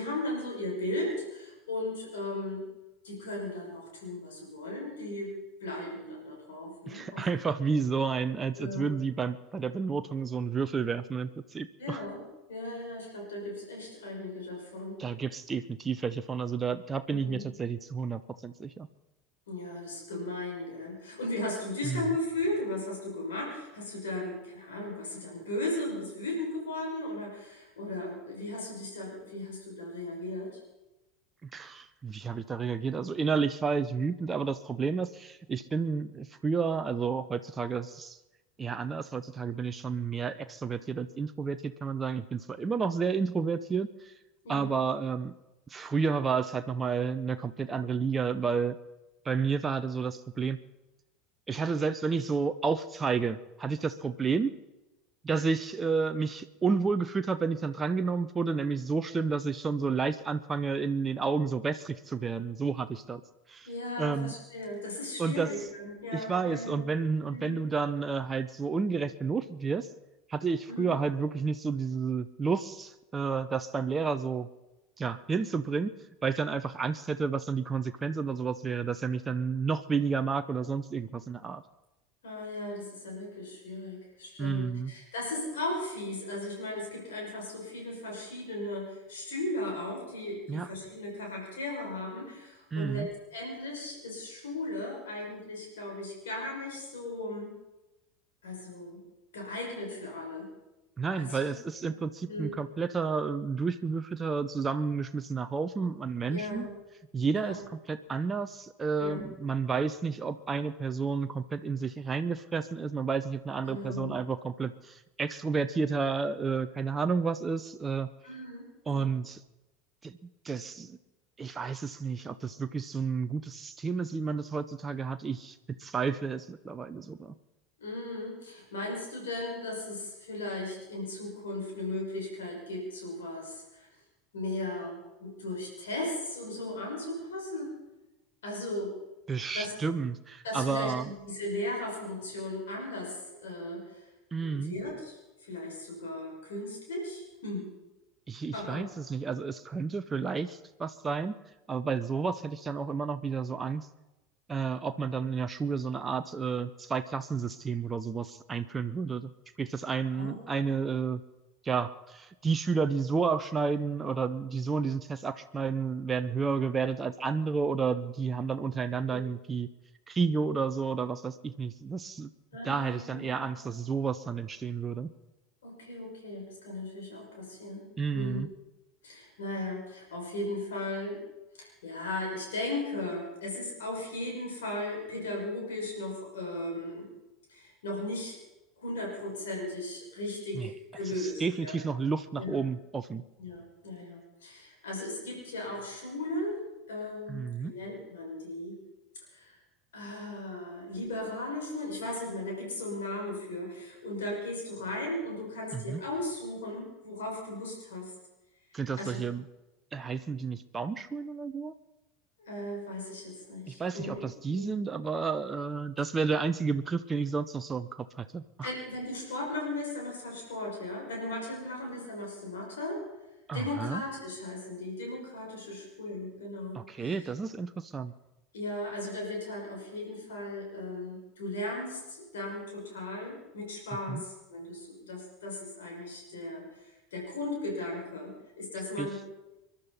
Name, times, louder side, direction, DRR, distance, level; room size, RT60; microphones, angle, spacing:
voice 1, 0.0-2.7 3.0-7.3 8.6-8.9 11.8-12.2 12.5-15.0 17.1-17.4 19.5-30.6 44.4-44.7 63.6-66.8 67.3-67.6 70.7-70.9 82.2-97.5 98.4-99.0 99.3-100.5 101.1-101.5 101.8-102.0 102.3-102.5 106.3-106.6 107.4-107.6 109.0-109.2 113.7-114.1 118.2-119.1 127.8-133.9 134.3-137.7 138.4-139.0 139.5-139.7 140.4-144.0 144.4-147.7 148.5-148.9 160.0-160.6 169.1-169.2 172.5-173.5 175.6-177.8 178.1-178.4 179.0-181.2 181.6-187.1 187.5-188.4 188.8-191.8 192.4-192.6 193.4-198.8 199.3-199.6 199.9-208.1 209.0-209.2 212.4-214.7 218.6-223.0 223.5-227.1 228.5-239.2, left 1 dB, 70° left, -1 dB, 6.1 m, -37 dB
voice 2, 6.9-12.0 15.0-18.9 21.8-22.0 31.5-38.2 38.6-44.1 44.5-45.3 45.7-48.8 49.2-50.6 51.5-54.5 55.2-63.2 63.5-63.7 64.0-64.3 65.2-65.5 66.1-69.9 70.3-74.5 75.0-75.9 76.2-81.6 84.4-84.9 90.5-90.7 92.7-93.1 101.0-106.7 107.1-118.1 118.9-119.4 120.0-120.2 120.4-121.0 121.4-127.3 139.3-141.1 144.3-144.7 148.3-151.3 151.7-153.9 154.5-159.3 159.6-161.2 161.6-169.7 170.1-172.3 172.6-175.1 178.0-178.5 190.5-190.7 191.2-193.2 197.3-197.7 205.7-206.0 208.7-209.4 209.9-211.7 213.7-218.7 223.5-224.0 226.7-228.1 234.1-234.2 239.0-239.1, right 5 dB, 20° right, 9 dB, 0.8 m, -31 dB
28.0 x 11.5 x 4.2 m, 1.0 s
figure-of-eight pair, 75°, 0 cm